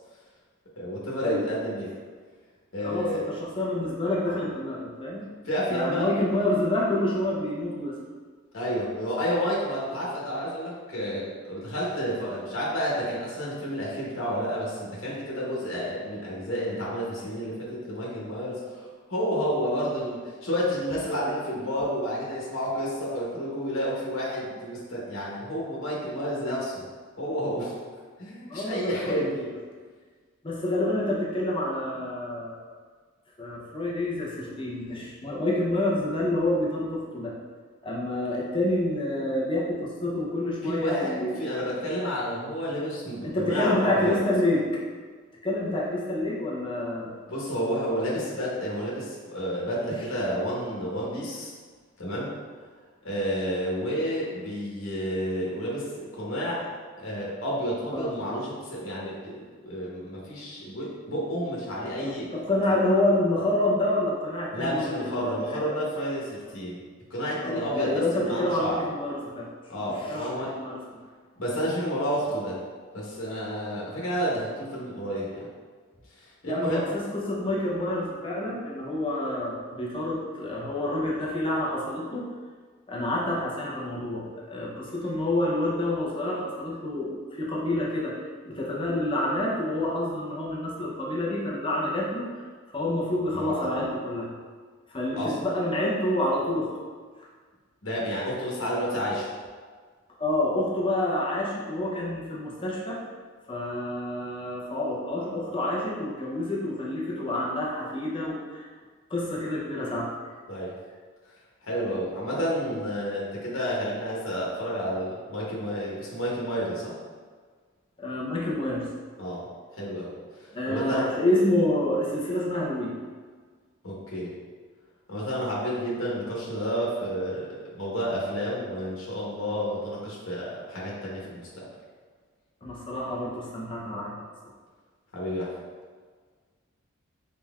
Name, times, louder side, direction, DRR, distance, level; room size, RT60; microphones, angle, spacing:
voice 1, 0.8-1.9 2.7-3.2 4.3-4.4 5.4-6.1 8.5-26.8 27.2-27.7 28.2-29.5 40.6-44.2 47.3-51.5 52.0-52.3 53.0-56.7 57.0-62.3 64.5-66.8 67.1-68.8 69.7-70.5 71.4-72.6 72.9-75.5 76.2-76.9 93.3-93.7 95.2-95.3 97.8-99.3 110.5-110.7 111.6-116.9 119.2-119.4 119.7-121.1 123.8-124.3 125.1-131.7 135.1-135.5, equal, 75° left, -5 dB, 1.0 m, -30 dB
voice 2, 2.8-5.3 5.7-8.0 28.5-29.2 30.4-32.6 33.4-37.3 37.8-41.4 43.2-44.7 45.4-47.1 57.9-58.1 62.0-65.7 67.4-69.4 69.9-70.8 76.4-82.2 82.9-88.1 88.5-92.4 92.7-94.3 94.9-96.7 100.2-103.0 103.5-108.7 109.1-110.1 118.0-118.8 120.5-122.9 132.6-134.1, left 1 dB, 25° left, -4 dB, 0.6 m, -28 dB
4.2 x 3.7 x 2.4 m, 1.5 s
head